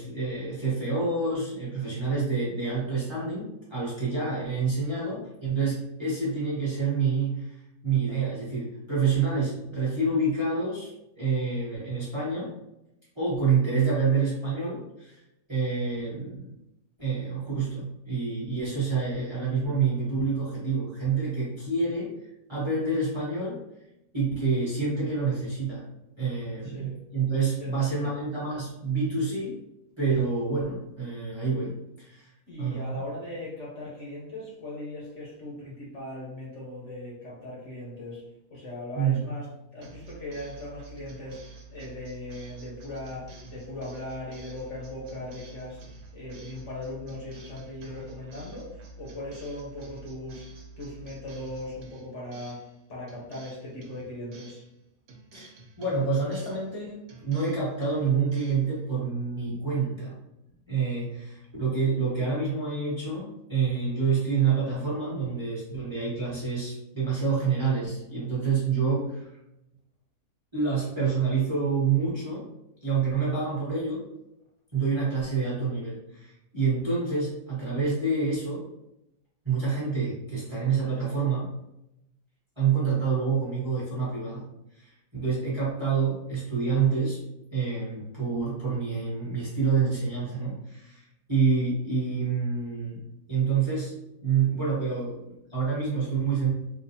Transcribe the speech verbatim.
eh, C F Os, eh, profesionales de, de alto standing a los que ya he enseñado, y entonces ese tiene que ser mi, mi idea, es decir, profesionales recién ubicados en, en España o con interés de aprender español, eh, eh, justo. Y, y eso es eh, ahora mismo mi, mi público objetivo, gente que quiere aprender español y que siente que lo necesita. Eh, Sí. entonces va a ser una venta más B dos C, pero bueno, eh, ahí voy. Y a la Ah, hora de captar clientes, ¿cuál dirías que es tu principal método de captar clientes? O sea, ¿lo- ¿es mm, más, has visto que entran más clientes eh, de, de pura, de puro hablar y de boca en boca, de que has eh, tenido un par de alumnos y ellos te han ido recomendando? ¿O cuáles son un poco tus, tus métodos un poco para, para captar este tipo de clientes? Bueno, pues honestamente no he captado ningún cliente por mi cuenta. Eh, lo que, lo que ahora mismo he hecho, eh, yo estoy en una plataforma donde, es- donde hay clases demasiado generales y entonces yo las personalizo mucho y aunque no me pagan por ello, doy una clase de alto nivel. Y entonces, a través de eso, mucha gente que está en esa plataforma han contratado luego conmigo de forma privada. Entonces he captado estudiantes eh, por, por mi, mi estilo de enseñanza, ¿no? Y, y, mm, y entonces, mm, bueno, pero ahora mismo estoy muy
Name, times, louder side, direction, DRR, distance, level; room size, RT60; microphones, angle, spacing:
voice 1, 0.0-7.6 7.8-12.5 13.1-15.2 15.5-16.5 17.0-23.7 24.1-25.8 26.2-29.6 30.0-32.3 32.6-33.0 38.9-39.3 55.3-55.5 55.8-60.2 60.7-69.3 70.5-72.5 72.8-74.1 74.7-78.6 79.4-81.5 82.6-84.5 84.7-87.2 87.5-93.0 93.3-93.9 94.2-96.5, right 5 dB, 20° right, -7 dB, 1.0 m, -27 dB
voice 2, 26.6-27.0 27.6-28.1 32.5-38.2 38.5-39.5 39.7-45.8 46.1-50.4 50.8-54.6, left 1 dB, 50° left, -5 dB, 1.1 m, -39 dB
sound 1, 39.8-52.8 53.1-54.7 55.1-56.7 57.1-58.7, right 3 dB, 80° right, 1.2 m, -48 dB
3.9 x 2.4 x 2.7 m, 0.87 s
omnidirectional pair, 1.7 m